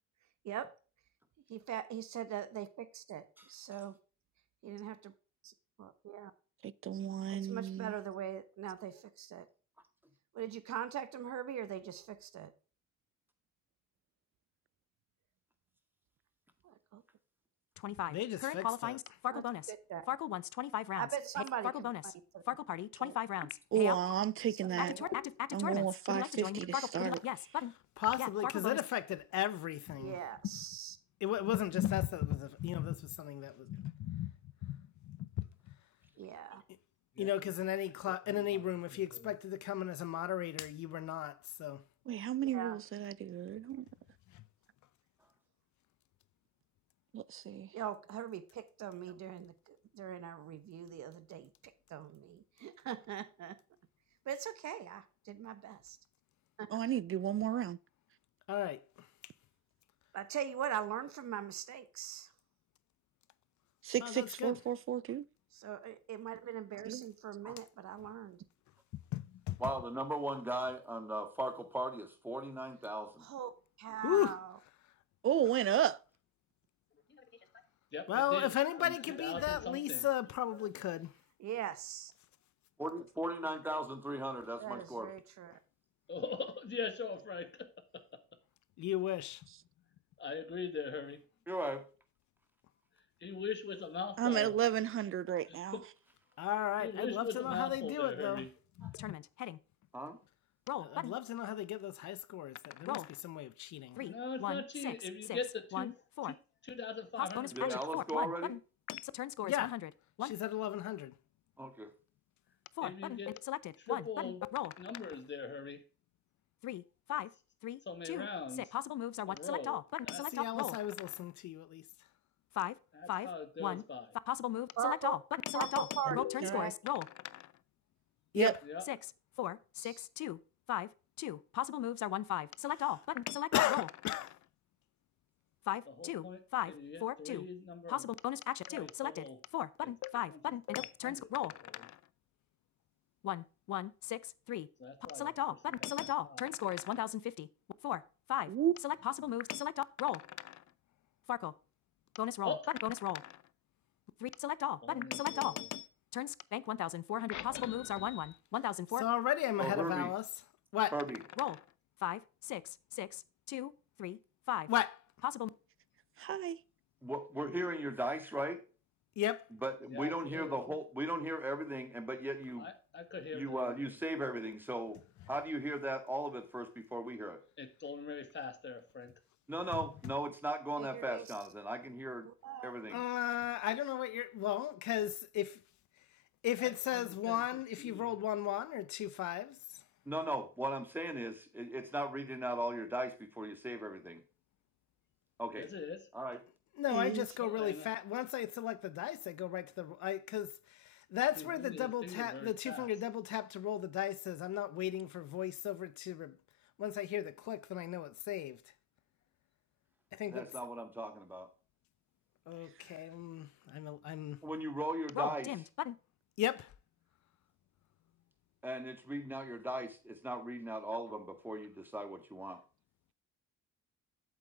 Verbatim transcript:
Yep. He fa- he said that they fixed it, so he didn't have to. Well, yeah, Take the one. It's much better the way now they fixed it. Well, did you contact them, Herbie, or they just fixed it? twenty-five. They just Current qualifying. It. Farkle bonus. Farkle once twenty-five rounds. I bet somebody Farkle bonus. Farkle party twenty-five rounds. Oh, I'm taking that. Active, tor- active, active I'm tournaments. Would you like to join the Farkle? Like, yes, button. Possibly because yeah, it affected everything. Yes. It, w- it wasn't just us that was, a, you know, this was something that was. Yeah. You know, because in any cl- in any room, if you expected to come in as a moderator, you were not. So. Wait, how many yeah. rules did I do? Let's see. You know, Herbie picked on me during the during our review the other day. He picked on me, but it's okay. I did my best. Oh, I need to do one more round. All right. I tell you what, I learned from my mistakes. Six oh, six four four four two. So it, it might have been embarrassing for a minute, but I learned. Wow, the number one guy on the Farkle party is forty nine thousand. Oh cow! Oh, went up. Yep, well, if anybody could beat that, Lisa probably could. Yes. forty-nine thousand three hundred, that's that my score. That is very true. Oh, yeah, show off, Frank. You wish. I agree there, Harry. You're right. You wish with a mouthful. I'm at eleven hundred right now. All right. I'd love to know how they do it, though. Harry. Tournament. Heading. Huh? Roll. I'd love to know how they get those high scores. There Roll. Must be some way of cheating. Three, no, one, six, if you six, get the two, one, four. two thousand five hundred. Did Alice go already? So turn score is yeah. one hundred. One. She's at eleven hundred. Okay. Four. Button. It's selected. One. Button. Roll. Numbers there, Herbie. Three. Five. Three. So two. Rounds. Six. Possible moves are one. Roll. Select all. Button. Uh, select see, all. Alice, roll. I was listening to you at least. Five. That's five. One. Five. Five. Possible move. Uh, select all. Button. Select all. Party. Roll. Turn scores. Roll. Yep. yep. Six. Four. Six. Two. Five. Two. Possible moves are one. Five. Select all. Button. Select all. Roll. Five, two, five, four, two. Possible bonus action, two. Selected. Four, button, five, button, and turn, roll. One, one, six, three. Select all, button, select all. Turn score is one thousand fifty. Four, five. Select possible moves, select all, roll. Farkle. Bonus roll, button, bonus roll. Three, select all, button, select all. Turns, bank one thousand four hundred. Possible moves are one, one, one thousand four. So already I'm ahead oh, of Alice. What? Herbie. Roll. Five, six, six, two, three, five. What? Possible. Hi. We're hearing your dice, right? Yep. But yeah, we don't hear the whole. We don't hear everything, and but yet you. I, I could hear. You uh, you save everything. So how do you hear that all of it first before we hear it? It's going very fast there, Frank. No, no, no. It's not going that fast, Jonathan. I can hear everything. Uh, I don't know what you're. Well, because if if it says one, if you've rolled one one or two fives. No, no. What I'm saying is, it, it's not reading out all your dice before you save everything. Okay. Yes, it is. All right. No, I just go really fast. Once I select the dice, I go right to the I because that's where the double tap, the two finger double tap to roll the dice is. I'm not waiting for voiceover to. Re- Once I hear the click, then I know it's saved. I think that's, that's not what I'm talking about. Okay, um, I'm a, I'm. When you roll your roll, dice. Dimmed button. Yep. And it's reading out your dice. It's not reading out all of them before you decide what you want.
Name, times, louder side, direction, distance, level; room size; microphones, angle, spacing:
voice 1, 1.5-4.0 4.6-5.1 5.4-5.5 5.8-6.3 7.4-9.5 10.3-12.5 16.6-17.0 19.3-20.0 21.0-21.9 22.3-22.4 23.0-23.2 24.7-25.1 30.0-31.0 36.2-36.6 42.5-42.8 47.7-51.5 51.9-53.6 54.2-56.0 56.6-56.7 60.1-62.3 65.5-68.4 73.2-73.5 73.8-74.5 81.4-82.1 84.6-85.6 124.8-125.2 125.5-126.7 129.8-129.9 180.8-181.3 182.3-182.7, right 10 dB, 65° right, 1.1 m, -41 dB
voice 2, 6.6-7.9 23.7-24.9 25.5-27.2 42.1-43.9 47.1-47.8 56.7-57.8 63.8-65.3 66.8-67.0 75.2-76.0 94.2-95.8 126.1-126.7 128.3-128.5 148.5-148.8 166.2-166.6 196.9-197.3, right 11 dB, 45° right, 0.4 m, -33 dB
voice 3, 17.8-19.6 20.1-21.1 21.7-22.0 22.5-24.0 25.0-30.2 31.2-34.3 34.6-35.5 37.2-41.8 44.3-44.4 58.5-59.1 64.0-64.6 69.1-69.6 74.0-74.3 78.1-81.1 88.8-89.4 96.4-98.4 98.8-99.6 100.7-104.1 104.4-104.9 105.3-105.4 105.7-106.3 107.2-108.6 108.9-109.9 110.2-111.1 112.8-114.7 116.6-116.8 117.1-117.3 117.6-117.8 118.0-118.3 118.7-121.8 122.5-122.7 123.1-123.3 123.6-123.8 124.3-125.2 125.5-127.5 128.3-128.6 128.9-129.0 129.4-129.6 129.8-130.4 130.7-130.9 131.2-134.4 135.7-136.3 136.5-136.7 137.0-137.4 137.9-139.3 139.5-142.0 143.2-144.7 145.1-147.5 147.8-148.0 148.3-148.5 148.8-150.6 151.3-151.5 152.1-152.5 152.8-153.4 154.2-160.3 160.7-160.9 161.4-161.6 162.0-163.2 163.5-163.7 164.0-164.2 164.5-165.5 169.2-169.5 182.9-185.6 186.4-189.6 196.8-206.4 206.8-208.6 210.1-210.5 212.5-214.4 215.1-215.9 216.4-216.7, left 14 dB, 70° left, 0.7 m, -36 dB
voice 4, 38.1-38.6 39.1-39.3 77.1-77.2 77.9-80.1 86.1-88.2 90.2-91.2 93.2-94.5 95.7-95.8 96.8-98.5 104.0-105.9 106.2-106.3 106.6-107.8 112.8-113.3 113.9-114.4 114.8-115.8 117.9-118.7 119.3-120.2 122.9-124.1 128.6-128.8 136.0-136.4 136.7-138.0 138.7-139.4 140.3-140.4 140.7-141.3 144.8-145.3 145.8-146.4 152.4-152.6 154.8-155.6 169.9-170.5 172.6-173.8 177.6-179.1 186.6-187.4 187.8-188.1 195.6-196.1 197.4-197.9 201.4-202.9, left 5 dB, 35° left, 1.6 m, -42 dB
voice 5, 69.6-73.3 82.8-85.1 91.5-91.8 99.9-100.2 107.5-108.6 111.6-111.9 159.6-160.1 160.9-161.2 167.0-168.6 169.6-172.7 173.3-175.0 175.3-177.4 179.5-182.2 182.6-183.0 190.1-194.2 195.4-195.7 196.1-196.4 210.3-211.5 214.4-215.5 218.6-222.6, right 1 dB, 5° right, 1.9 m, -38 dB
8.1 x 7.7 x 3.3 m
cardioid pair, 90°, 30 cm